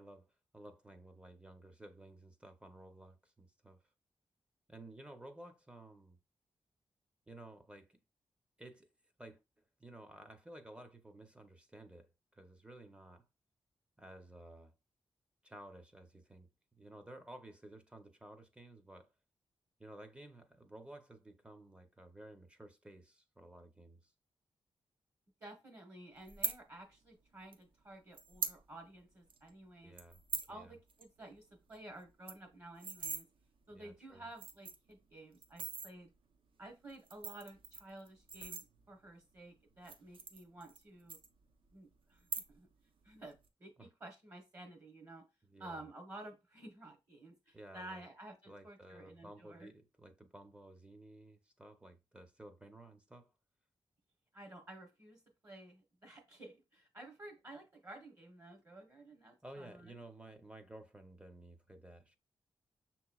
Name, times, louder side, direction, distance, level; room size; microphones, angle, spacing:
voice 1, 0.0-3.8 4.7-6.2 7.3-8.0 8.6-8.9 9.2-9.4 9.8-13.3 14.0-14.7 15.4-16.5 16.8-19.1 19.8-24.1 29.8-30.2 30.5-30.7 33.7-34.3 43.8-43.9 45.4-45.9 47.5-48.0 48.5-53.3 59.4-62.2, right 1 dB, 10° right, 0.5 m, -54 dB
voice 2, 25.4-29.9 30.5-33.3 33.7-36.1 36.6-41.2 41.7-42.7 43.0-45.2 45.6-49.7 54.3-60.0, right 1 dB, 35° right, 1.0 m, -53 dB
sound 1, 26.3-26.6 27.5-27.6 28.1-28.6 29.0-29.1 29.3-29.5 30.0-30.5 30.9-31.0 31.3-31.4 31.7-31.8 32.1-33.2 33.9-34.0 34.3-34.9 35.4-35.9 36.9-39.1 39.7-40.8 41.1-41.7 42.2-42.8 43.0-43.5, right 5 dB, 65° right, 0.6 m, -41 dB
6.3 x 2.9 x 2.3 m
wide cardioid pair, 170°, 10 cm